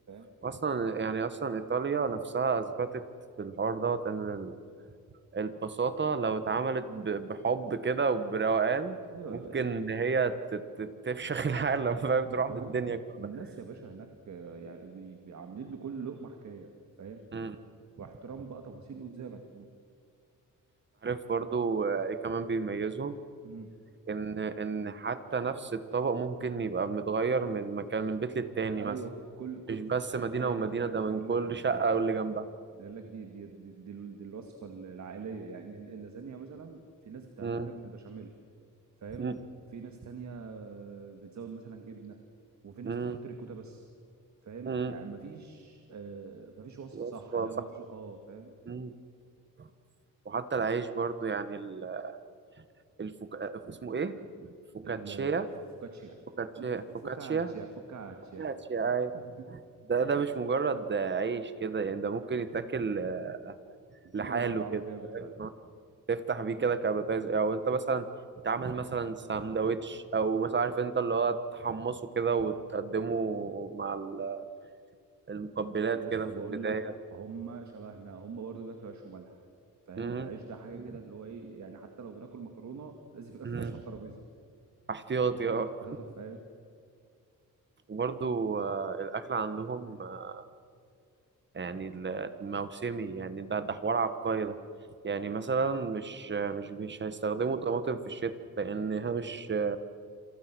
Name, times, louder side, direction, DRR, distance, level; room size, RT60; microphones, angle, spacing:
voice 1, 0.4-3.0 3.4-4.6 5.3-9.0 9.3-13.0 17.3-17.6 21.0-23.2 24.1-29.0 29.7-32.5 37.4-37.7 39.2-39.3 42.8-43.2 44.6-44.9 46.9-47.5 48.6-48.9 49.6-49.7 50.2-52.2 53.0-55.5 56.4-57.5 58.4-59.1 59.5-59.6 59.9-63.6 64.1-64.8 65.1-65.5 66.1-68.1 68.4-74.4 75.3-76.9 80.0-80.3 80.7-80.9 83.4-83.8 84.9-85.7 87.9-90.4 91.5-94.6 95.0-99.8, right 5 dB, 35° right, 11 dB, 1.4 m, -31 dB
voice 2, 9.1-9.7 12.3-12.8 13.2-16.7 17.0-17.2 18.0-19.7 23.4-23.7 28.7-29.9 30.3-30.7 31.0-32.0 32.8-38.3 39.0-39.3 39.7-42.2 42.6-43.8 44.4-48.5 54.8-55.4 55.8-56.2 56.6-56.7 57.0-58.5 59.1-59.3 64.0-65.3 75.9-76.8 77.1-79.4 79.9-84.2 85.4-86.4, right 5 dB, 55° right, 4 dB, 2.2 m, -44 dB
27.5 x 27.0 x 6.2 m, 2.3 s
wide cardioid pair, 130°, 33 cm